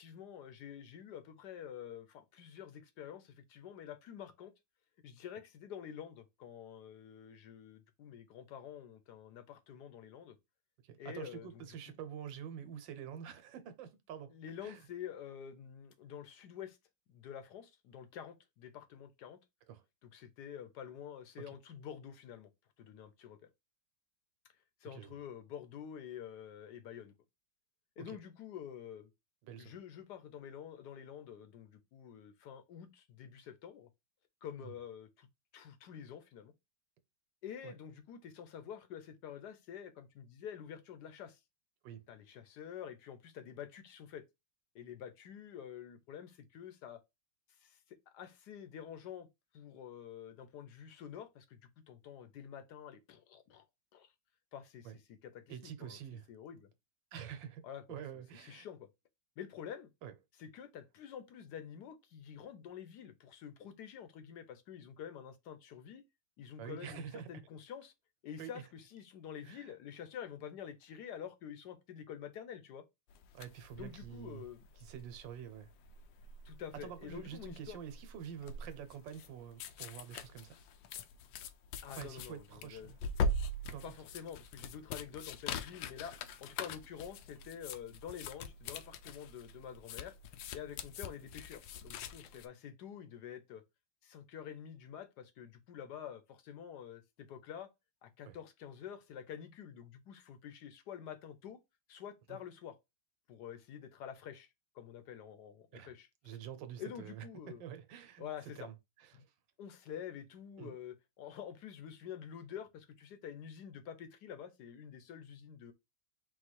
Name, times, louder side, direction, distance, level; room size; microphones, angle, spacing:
voice 1, 0.0-4.5 5.0-10.4 11.0-11.6 14.3-16.8 17.1-19.4 20.0-22.5 22.8-23.4 24.8-27.1 28.0-29.1 29.6-33.9 34.4-35.3 35.5-36.5 37.4-41.4 42.1-44.2 44.7-47.0 47.5-49.3 49.5-51.6 51.9-53.6 53.9-54.1 54.5-56.0 56.3-56.7 57.6-58.0 58.4-58.9 59.4-59.9 60.4-66.0 66.4-67.9 68.2-72.8 73.7-74.7 76.4-77.8 81.8-82.9 83.8-90.1 90.5-93.6 94.0-97.7 98.0-101.6 101.9-102.8 103.3-104.5 104.7-106.4 106.8-107.6 108.2-108.7 109.1-109.2 109.6-115.7, left 9 dB, 70° left, 1.2 m, -48 dB
voice 2, 10.8-14.3 14.6-14.8 19.7-19.8 24.9-25.1 28.0-28.2 29.4-29.8 34.6-34.8 37.6-37.7 41.8-42.0 54.8-55.0 55.5-56.3 57.1-58.7 60.0-60.1 66.6-67.4 68.4-68.6 69.4-69.7 73.3-74.4 74.8-75.7 76.8-80.6 81.9-83.0 83.7-83.8 98.2-98.3 102.3-102.4 105.7-105.9 106.2-108.3 108.6-109.3 110.6-110.7, right 9 dB, 85° right, 1.5 m, -47 dB
sound 1, 73.1-92.5, left 3 dB, 90° left, 1.3 m, -43 dB
4.5 x 2.3 x 4.2 m
omnidirectional pair, 2.0 m